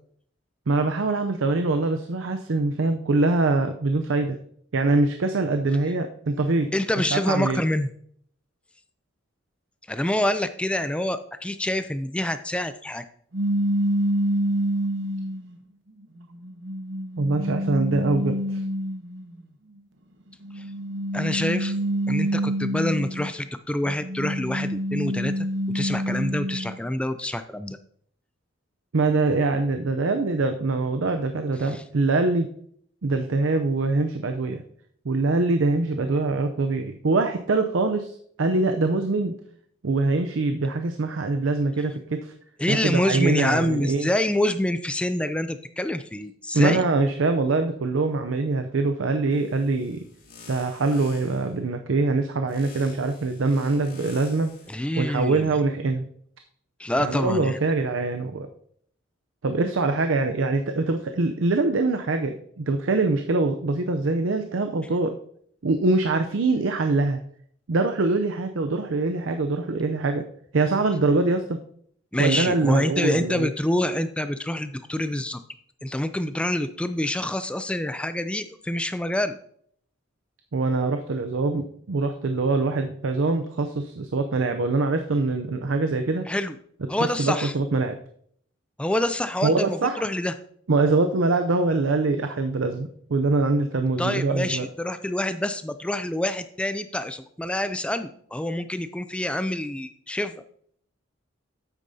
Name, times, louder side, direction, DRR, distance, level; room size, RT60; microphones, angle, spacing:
voice 1, 0.7-4.4 4.7-6.7 7.0-7.6 17.2-18.6 28.9-32.5 33.0-34.6 35.0-39.3 39.8-42.3 42.7-44.1 46.5-50.0 50.5-54.5 55.0-56.1 57.0-58.5 59.4-65.1 65.6-67.2 67.7-70.2 70.5-71.6 72.2-73.5 80.5-86.3 87.0-88.0 89.4-90.0 90.7-94.7, right 3 dB, 90° right, 6 dB, 0.6 m, -23 dB
voice 2, 6.7-7.9 9.9-13.0 20.6-20.7 21.1-21.8 22.1-25.5 25.7-27.8 31.6-31.8 42.6-46.8 54.7-55.5 56.8-57.6 72.1-75.4 75.8-79.4 86.3-86.5 86.9-87.5 88.8-90.3 94.0-100.3, left 1 dB, 5° left, 10 dB, 0.3 m, -26 dB
sound 1, 13.3-15.5 16.2-19.3 20.4-23.4 23.8-26.8, equal, 70° right, 0.9 m, -27 dB
sound 2, 49.3-51.6 52.5-54.8, left 4 dB, 45° left, 2.6 m, -49 dB
9.1 x 8.2 x 2.7 m, 0.63 s
head